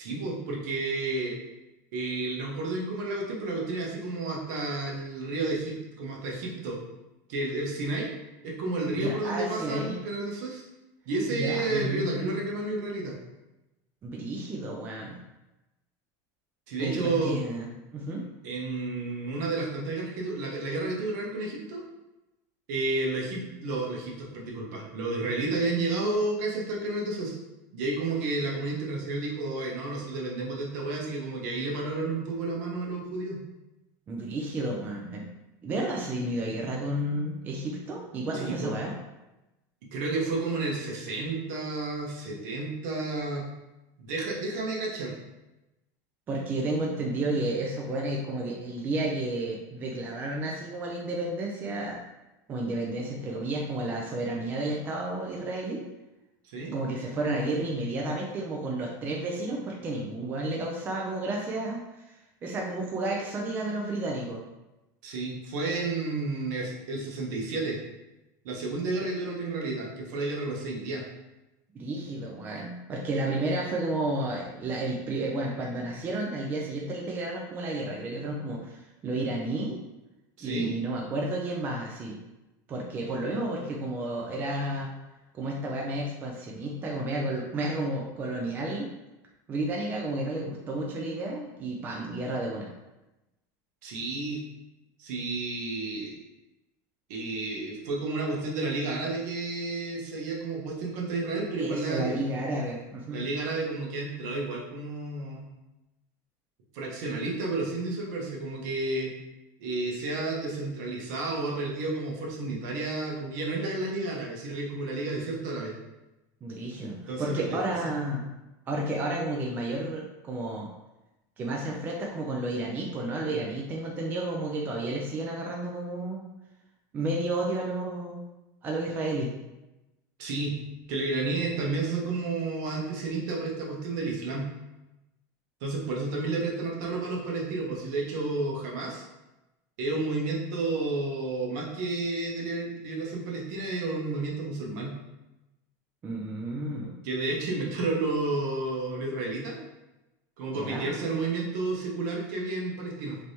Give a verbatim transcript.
Sí, pues, porque eh, no me acuerdo bien cómo era la cuestión, pero la cuestión es así como hasta el río de Egipto, como hasta Egipto, que el, el Sinai es como el río Ya, por donde ah, sí, pasa el ahí. canal de Suez. Y Ya, ese río también lo reclama los israelitas. brígido, weón. Sí, de Eh, hecho, porque. Ujú. en una de las tantas guerras que tuvo, la, la guerra que tuvo Israel con Egipto, eh, los, egip, los, los egipcios, perdón, disculpa, los israelitas habían llegado casi hasta el canal de Suez. Y ahí como que la comunidad internacional dijo, oye, no, nosotros dependemos de esta wea, así que como que ahí le pararon un poco la mano a los judíos. Brígido, weón. Eh, ¿De verdad se inició la guerra con Egipto? ¿Y cuándo Sí, fue esa pues. weá? Creo que fue como en el sesenta, setenta. Deja, déjame cachar. Porque yo tengo entendido que esos weones, como que el día que declararon así como la independencia, como independencia entre comillas, como la soberanía del Estado israelí, ¿Sí? como que se fueron a la guerra inmediatamente como con los tres vecinos porque ningún weón le causaba como gracia esa como jugada exótica de los británicos. Sí, fue en el, el sesenta y siete. La segunda guerra que tuvieron en realidad, que fue la guerra de los seis días. Rígido, weón. Porque la primera fue como, la, el, pri- bueno, cuando nacieron, al día siguiente les declararon como la guerra. Creo que fueron como los iraníes y ¿Sí? no me acuerdo quién más así. Porque, por lo mismo, porque como era como esta weá media expansionista, como media, col- media como colonial británica, como que no les gustó mucho la idea y ¡pam! Guerra de una. Sí, sí. Eh, fue como una cuestión de la Liga Árabe que se había como puesto en contra de Israel, pero igual Eso, la, la Liga Árabe. la Ujú. Liga Árabe como que ha entrado igual como fraccionalista, pero sin disolverse, como que eh, se ha descentralizado o ha perdido como fuerza unitaria, como que ya no es la, la Liga Árabe, sino que es como la Liga Desierto Árabe. Brígido. Entonces, Porque lo- eh, eso, ahora, ahora que ahora como que el mayor como que más se enfrenta es como con los iraníes, pues, ¿no? Los iraníes tengo entendido como que todavía le siguen agarrando como medio odio a los a los israelíes. sí, que los iraníes también son como antisionistas por esta cuestión del Islam. Entonces, por eso también le prestan harta ropa a los palestinos, pues si de hecho jamás es un movimiento más que de liber- liberación palestina, es un movimiento musulmán, Mm, que de hecho inventaron los, los israelitas como para ya. pitearse al movimiento secular que había en Palestina.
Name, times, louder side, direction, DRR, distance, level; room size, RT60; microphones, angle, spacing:
voice 1, 0.0-1.4 1.9-6.8 7.3-8.1 8.4-10.6 11.1-13.1 16.7-17.4 18.4-21.8 22.7-27.4 27.7-33.4 38.3-38.8 39.8-43.4 44.0-45.2 56.4-56.8 65.0-67.8 68.4-71.0 80.4-80.7 93.8-94.4 95.0-96.1 97.1-102.2 103.1-105.5 106.7-109.1 109.6-115.7 117.1-117.7 130.2-130.5 130.9-134.5 135.6-139.0 139.8-144.9 147.0-149.6 150.4-153.2, right 3 dB, 65° right, -2 dB, 1.0 m, -31 dB
voice 2, 8.9-10.0 11.3-12.3 14.0-15.2 16.8-18.2 34.1-35.3 35.6-38.9 46.3-52.0 52.5-55.8 56.7-62.1 62.4-64.4 71.7-79.8 80.4-82.2 82.7-84.9 85.3-88.9 89.5-92.7 101.6-103.2 116.4-118.3 118.7-120.7 121.4-126.3 126.9-128.2 128.6-129.3 146.0-146.9 150.5-150.8, right 2 dB, 20° right, -1 dB, 0.4 m, -31 dB
3.3 x 3.0 x 2.7 m, 0.99 s
supercardioid pair, 160°, 10 cm